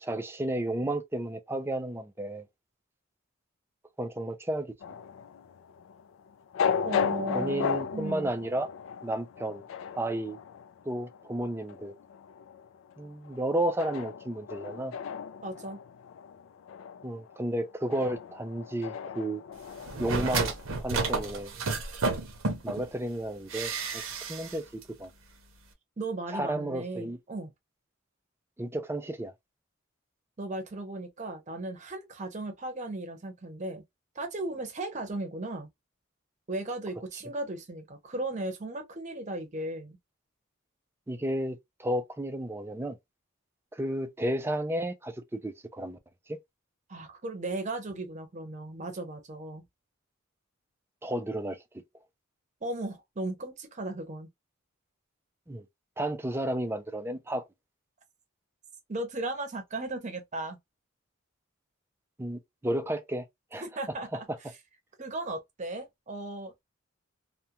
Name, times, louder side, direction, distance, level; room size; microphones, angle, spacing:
voice 1, 0.0-2.4 4.0-4.7 7.3-8.7 9.0-9.6 9.9-10.4 10.8-11.9 13.0-14.9 17.0-19.4 20.0-21.5 22.6-24.0 24.3-25.1 26.3-27.2 28.6-29.3 41.1-43.0 43.7-46.0 46.3-46.4 51.0-51.6 55.5-55.6 56.0-57.4 62.2-63.3 63.5-63.6 64.3-64.4, right 1 dB, 10° right, 0.3 m, -32 dB
sound 1, 4.8-21.3, left 7 dB, 70° left, 0.3 m, -36 dB
voice 2, 6.8-7.7 7.9-8.3 15.4-15.8 26.0-27.5 30.4-33.8 34.1-35.7 36.5-40.0 46.9-49.6 52.6-54.3 58.9-60.6 63.6-64.3 65.0-66.6, right 2 dB, 35° right, 0.7 m, -36 dB
sound 2, 19.8-22.9 23.5-24.6 24.8-24.9, right 4 dB, 85° right, 0.7 m, -31 dB
2.3 x 2.1 x 2.8 m
head